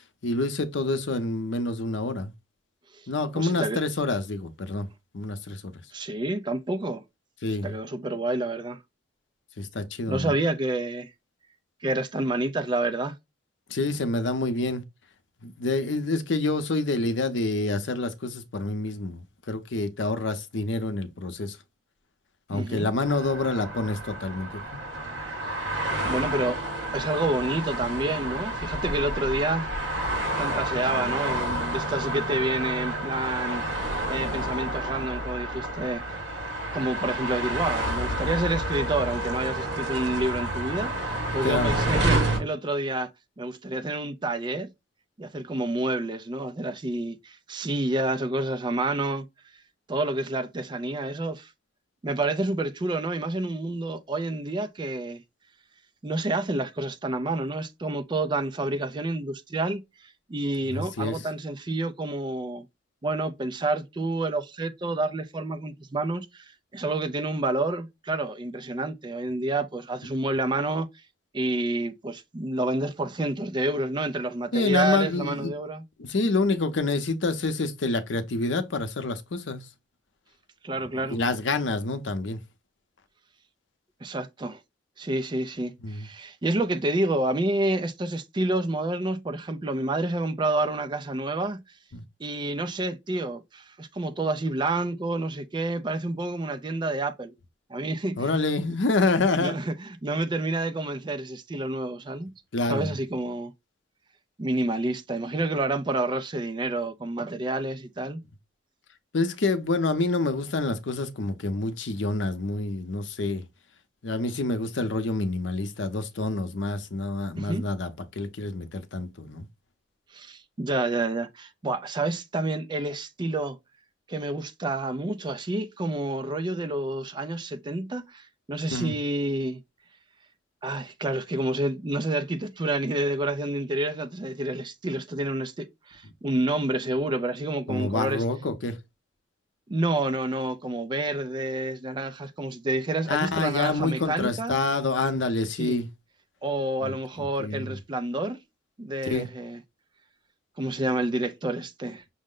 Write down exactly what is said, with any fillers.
Y lo hice todo eso en menos de una hora. No, como Pues se te, unas que- tres horas, digo, perdón, unas tres horas. sí, tampoco. Se te Sí, quedó súper guay, la verdad. sí está chido, No ¿no? sabía que, que eras tan manitas, la verdad. Sí, se me da muy bien. De- es es que yo soy de la idea de hacer las cosas por mí mismo. Creo que te ahorras dinero en el proceso. Aunque la Ujú. mano de obra la pones totalmente tú. Bueno, pero es algo bonito también, ¿no? Fíjate que el otro día fantaseaba, ¿no? De esto así que te viene en plan eh, pensamientos random, como dijiste, como por ejemplo decir, wow, me gustaría ser escritor, aunque no hayas escrito un libro en tu vida. Pues yo Claro. pensé el otro día, me gustaría tener un taller y hacer como muebles, ¿no? Hacer así sillas o cosas a mano, todo lo que es la artesanía, eso uf, me parece súper chulo, ¿no? Y más en un mundo hoy en día que no se hacen las cosas tan a mano, ¿no? Es como todo tan fabricación industrial y, ¿no? Así Algo es. tan sencillo como, bueno, pensar tú el objeto, darle forma con tus manos, es algo que tiene un valor, claro, impresionante. Hoy en día, pues haces un mueble a mano y pues lo vendes por cientos de euros, ¿no? Entre los Sí, nada más. materiales, la mano de obra. Sí, lo único que necesitas es este la creatividad para hacer las cosas. Claro, Y claro. las ganas, ¿no? También. Exacto. Sí, sí, sí. Mm. Y es lo que te digo, a mí estos estilos modernos, por ejemplo, mi madre se ha comprado ahora una casa nueva y no sé, tío, es como todo así blanco, no sé qué, parece un poco como una tienda de Apple. A mí Órale. no, no me termina de convencer ese estilo nuevo, ¿sabes? ¿Sabes? Claro. Así como minimalista. Imagino que lo harán por ahorrarse dinero con materiales y tal. Pues es que, bueno, a mí no me gustan las cosas como que muy chillonas, muy, no sé. A mí sí me gusta el rollo minimalista, dos tonos, más, nada, más Ujú. nada. ¿Para qué le quieres meter tanto, no? Ya, ya, ya. Buah, ¿sabes también el estilo que me gusta mucho? Así como rollo de los años setenta. No sé Mm. si... Ay, claro, es que como sé- no sé de arquitectura ni de decoración de interiores, no te sé decir el estilo. Esto tiene un, esti- un nombre seguro, pero así como con ¿Como colores... barroco o qué? No, no, no, como verdes, naranjas, como si te dijeras, ¿has visto Ah, la ya, naranja muy mecánica? contrastado, ándale, Sí. sí. O a lo Ok, ok. mejor El Resplandor de... Sí. eh, ¿Cómo se llama el director este?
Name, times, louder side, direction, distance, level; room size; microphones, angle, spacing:
voice 1, 0.2-2.3 3.1-4.9 5.1-5.7 7.4-7.8 9.6-10.4 13.7-14.8 15.4-21.6 22.5-24.8 41.4-41.9 60.7-61.2 74.5-75.5 76.0-79.6 81.1-82.4 85.8-86.1 91.9-92.0 98.2-99.6 102.5-103.0 109.1-113.4 114.0-119.5 128.7-128.9 137.7-138.8 143.1-145.9 146.8-146.9 147.4-147.7 149.0-149.3, left 3 dB, 75° left, 0.7 m, -27 dB
voice 2, 3.3-3.8 5.9-7.0 7.6-8.8 10.1-11.1 11.8-13.2 22.5-22.9 26.0-26.6 26.9-29.7 30.3-33.6 34.1-36.0 36.7-43.1 43.4-44.7 45.2-49.3 49.9-51.5 52.0-55.2 56.0-62.7 63.0-70.9 71.3-75.8 80.6-81.2 84.0-84.6 85.0-91.6 92.2-97.3 97.7-98.2 99.4-102.3 102.7-103.5 104.4-108.2 117.4-117.6 120.1-123.6 124.1-129.6 130.6-138.2 139.7-144.6 145.6-145.8 146.4-148.4 148.8-149.6 150.6-152.0, right 2 dB, 25° right, 0.4 m, -29 dB
sound 1, 23.1-42.4, right 1 dB, 65° right, 1.8 m, -29 dB
6.2 x 2.1 x 3.7 m
head